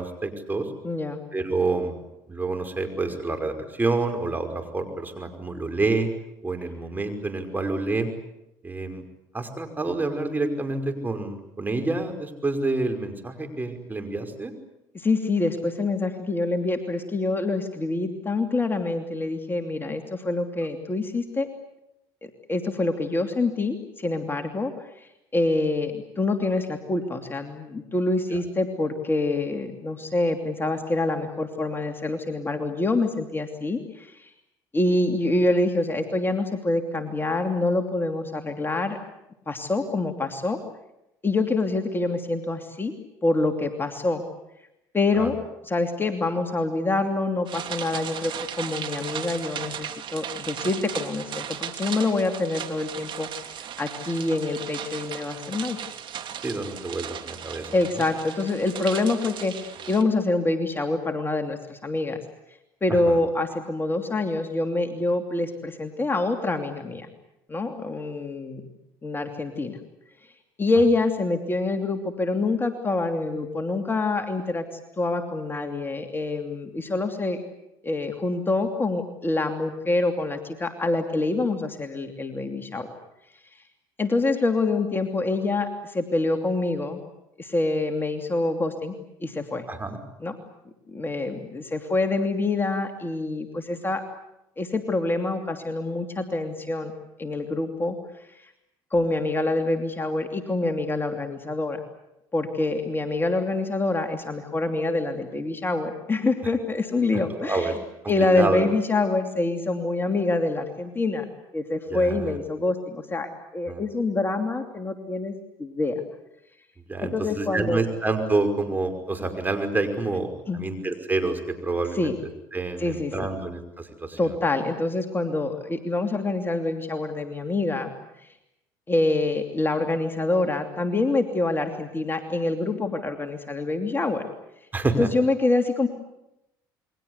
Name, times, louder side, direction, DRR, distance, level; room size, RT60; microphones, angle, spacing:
voice 1, 0.0-0.7 1.3-2.0 2.3-6.1 6.4-8.1 8.6-9.0 9.3-14.5 28.3-28.4 45.1-45.3 56.4-57.7 62.9-63.2 89.7-90.0 107.3-107.8 108.0-108.7 111.9-112.4 113.7-113.8 116.9-122.1 122.5-124.3 134.7-135.1, right 3 dB, 20° right, 6 dB, 5.6 m, -28 dB
voice 2, 0.8-1.2 14.9-21.5 22.2-34.3 34.7-39.0 39.5-40.6 41.2-42.9 43.2-44.2 44.9-45.4 45.6-55.8 57.7-62.2 62.8-67.1 67.5-68.6 69.0-69.8 70.6-74.6 75.0-77.4 77.8-83.0 84.0-87.0 87.4-88.9 89.2-89.7 90.2-90.4 90.9-94.0 94.6-96.9 97.2-98.5 98.9-101.8 102.3-107.7 108.1-111.3 111.5-115.3 115.6-116.0 117.0-117.8 120.5-120.7 121.9-122.1 122.8-123.3 124.2-127.9 128.9-134.2 135.0-135.9, left 2 dB, 20° left, 5 dB, 2.9 m, -26 dB
sound 1, 47.5-60.0, right 9 dB, 55° right, 2.7 m, -36 dB
29.0 x 23.0 x 8.3 m, 0.87 s
supercardioid pair, 75°, 10 cm